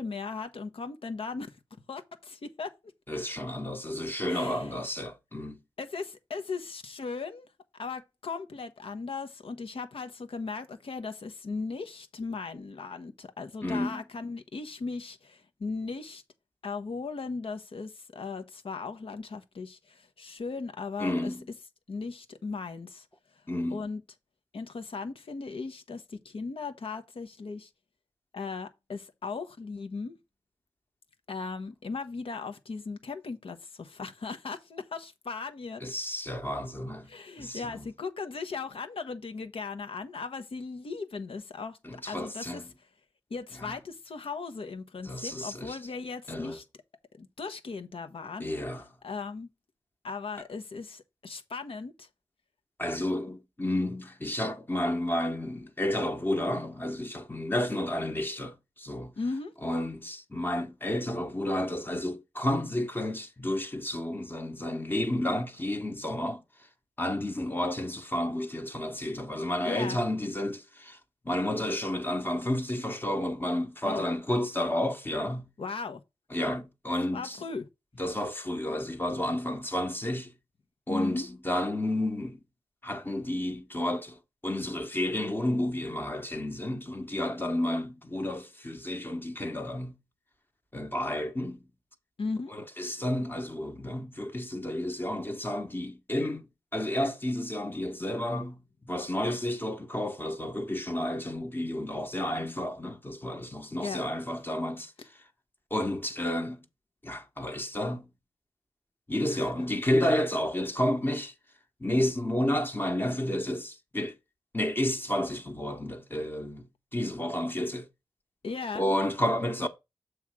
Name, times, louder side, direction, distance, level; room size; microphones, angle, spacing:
voice 1, 0.0-1.5 1.9-2.7 4.2-4.8 5.8-7.5 7.8-16.2 16.6-21.3 21.9-23.1 23.7-24.0 24.5-27.7 28.3-30.2 31.3-35.9 37.1-42.6 43.3-46.6 47.2-48.5 49.0-49.5 50.0-52.1 53.0-53.1 59.2-59.5 69.6-70.0 73.8-74.1 75.6-76.0 77.1-77.7 80.9-81.3 92.2-92.5 103.8-104.0 109.2-109.5 118.4-118.8, left 4 dB, 75° left, 1.0 m, -37 dB
voice 2, 3.1-5.6 13.6-14.0 21.0-21.5 23.5-23.9 35.8-37.1 37.4-37.9 41.8-42.7 43.6-43.8 45.1-45.8 46.3-46.6 48.4-48.8 52.8-59.1 59.6-66.4 67.0-71.0 71.2-75.5 76.3-77.4 78.0-80.3 80.9-82.4 82.8-90.0 90.7-91.6 92.5-96.5 96.7-104.9 105.7-106.6 107.0-108.1 109.1-111.3 111.8-114.2 114.5-117.9 118.7-119.7, left 1 dB, 20° left, 1.0 m, -31 dB
7.2 x 3.2 x 6.1 m
cardioid pair, 60°, 9 cm